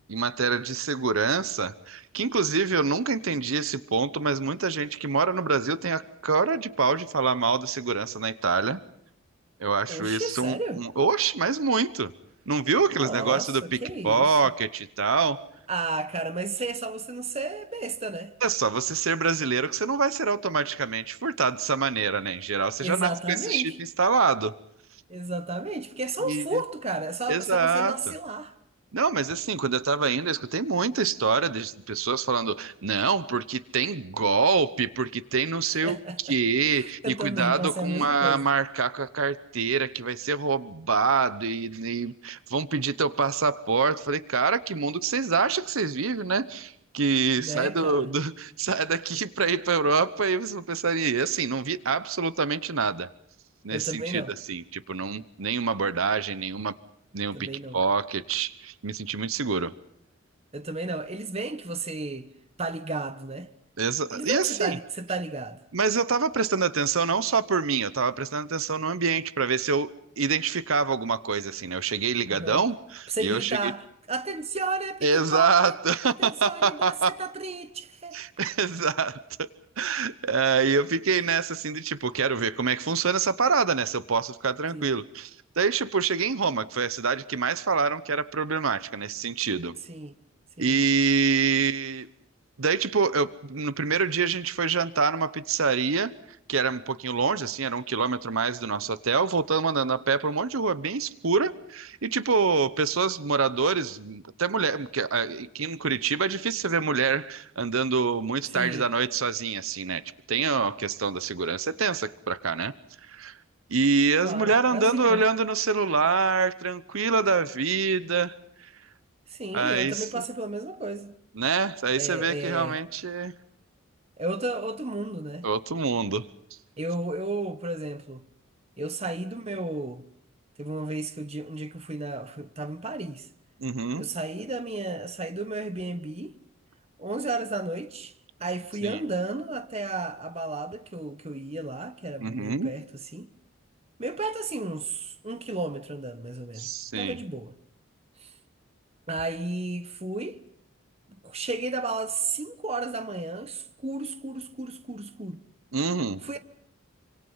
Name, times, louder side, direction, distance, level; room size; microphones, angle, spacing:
voice 1, 0.1-8.8 9.6-12.1 12.5-13.8 14.0-15.4 18.4-24.5 26.2-26.6 27.3-27.9 28.9-36.0 36.2-53.1 53.6-56.7 57.1-59.7 63.8-64.8 65.7-69.9 70.2-73.7 75.0-77.2 78.1-79.5 79.8-89.8 90.6-92.1 92.6-96.1 96.5-110.0 110.3-112.7 113.1-113.4 113.7-118.3 118.6-118.7 119.5-120.1 121.3-123.3 125.4-126.3 133.6-134.1 138.8-139.0 142.2-142.7 146.6-147.2 155.7-156.2, right 5 dB, 85° right, 0.9 m, -26 dB
voice 2, 9.9-10.8 12.9-14.3 15.7-18.3 22.8-23.7 25.1-28.5 35.8-36.4 36.7-38.5 47.4-48.1 53.7-54.3 57.3-57.8 60.5-62.3 62.6-63.5 64.1-65.6 72.3-72.6 73.1-73.8 74.1-75.6 76.0-78.2 84.7-84.9 89.9-90.1 90.6-90.8 108.5-108.9 114.2-115.2 119.3-121.1 121.9-122.8 124.2-125.5 126.8-128.2 128.8-130.0 130.6-133.3 133.9-136.3 137.0-138.1 138.4-142.8 143.1-143.3 144.0-146.7 146.9-147.5 148.2-148.3 149.1-150.4 151.1-155.4 156.2-156.4, right 2 dB, 30° right, 1.4 m, -33 dB
27.5 x 25.5 x 5.7 m
head